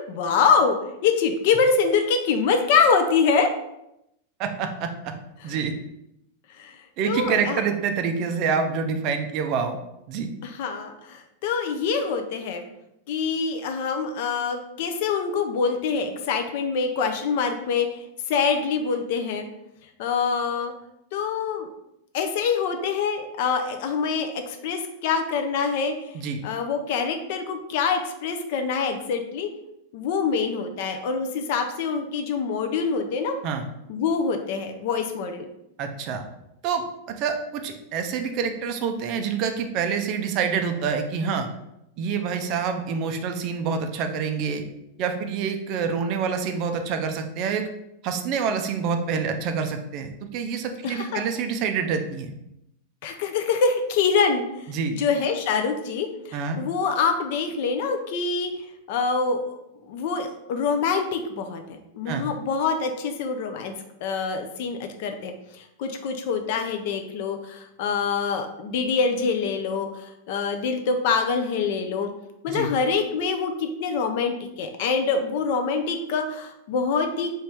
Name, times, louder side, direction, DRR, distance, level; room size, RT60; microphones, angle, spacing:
voice 1, 0.1-0.8 1.0-3.5 6.6-6.8 7.1-7.6 10.4-12.6 13.1-18.0 18.3-19.5 20.0-20.7 21.1-21.7 22.1-26.0 26.4-29.5 29.9-33.4 33.9-35.5 50.8-51.2 53.0-54.4 55.0-58.5 58.9-59.6 59.9-63.7 64.0-72.1 72.4-77.3, left 5 dB, 45° left, 5 dB, 0.4 m, -25 dB
voice 2, 4.4-5.1 5.4-5.7 7.0-9.8 10.1-10.3 26.1-26.4 33.4-33.6 35.8-36.2 36.6-36.8 37.2-41.5 42.0-44.6 45.0-47.7 48.0-52.3 54.7-55.0 56.3-56.6 62.1-62.3 72.5-72.7, right 6 dB, 30° right, 5 dB, 0.4 m, -27 dB
3.5 x 3.0 x 4.3 m, 0.84 s
supercardioid pair, 180°, 0 cm